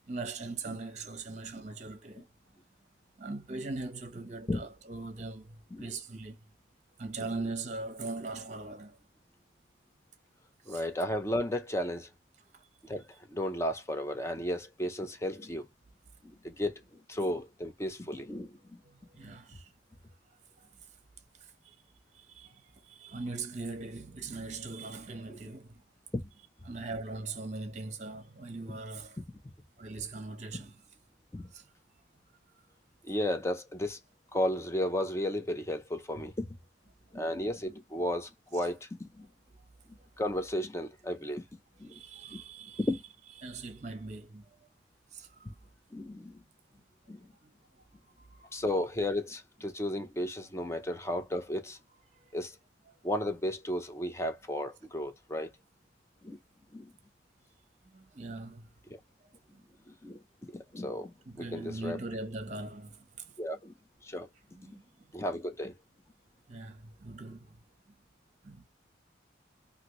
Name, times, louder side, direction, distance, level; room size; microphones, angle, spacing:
voice 1, 0.1-2.3 3.2-6.5 7.0-9.0 10.7-10.8 12.5-12.7 18.8-19.7 20.6-20.7 21.4-21.8 22.1-25.8 26.6-29.2 29.8-30.8 31.5-31.7 41.8-42.9 43.4-44.6 45.1-45.5 47.4-47.5 48.0-48.6 52.1-52.3 57.9-58.7 59.2-59.6 61.3-63.4 64.5-65.1 66.5-67.6 68.4-68.6, right 3 dB, 35° right, 0.7 m, -41 dB
voice 2, 10.7-12.1 12.8-13.0 13.3-15.7 16.4-18.6 25.3-25.4 26.1-26.3 31.3-31.4 33.0-34.0 34.3-36.6 37.1-39.3 40.2-41.4 41.8-42.0 42.3-42.4 42.8-43.0 45.4-45.5 45.9-46.4 47.1-47.3 48.5-51.8 52.3-52.6 53.0-55.5 56.2-56.4 56.7-56.9 58.9-59.0 59.9-62.0 63.4-63.7 64.0-64.3 65.1-65.7, left 1 dB, 15° left, 0.5 m, -34 dB
2.8 x 2.6 x 2.9 m
head